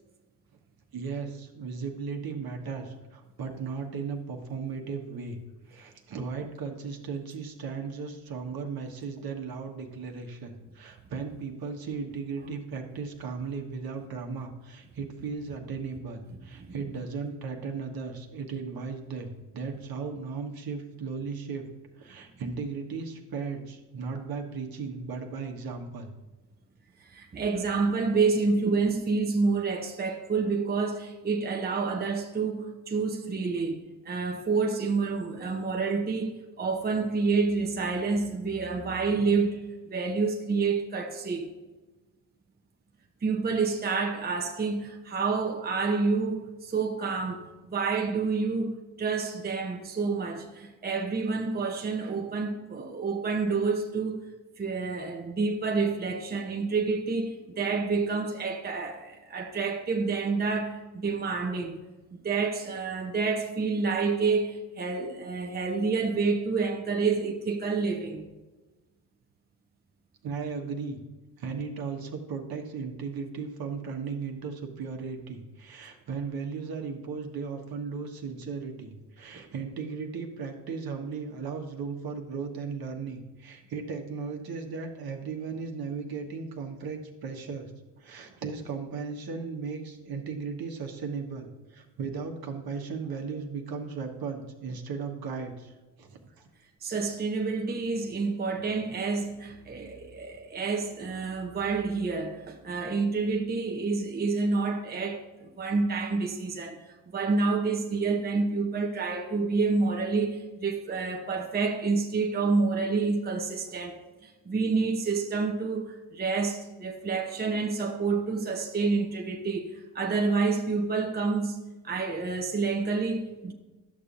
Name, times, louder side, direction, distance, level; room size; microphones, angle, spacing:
voice 1, 0.9-5.4 5.7-21.6 22.0-26.1 70.2-71.0 71.4-87.7 88.0-95.7 96.0-96.5, right 5 dB, 55° right, 1.3 m, -36 dB
voice 2, 27.1-41.5 43.2-54.3 54.6-61.8 62.2-68.3 96.8-121.6 121.8-123.5, right 4 dB, 20° right, 0.9 m, -28 dB
11.5 x 6.7 x 2.5 m
hypercardioid pair, 50°, 44 cm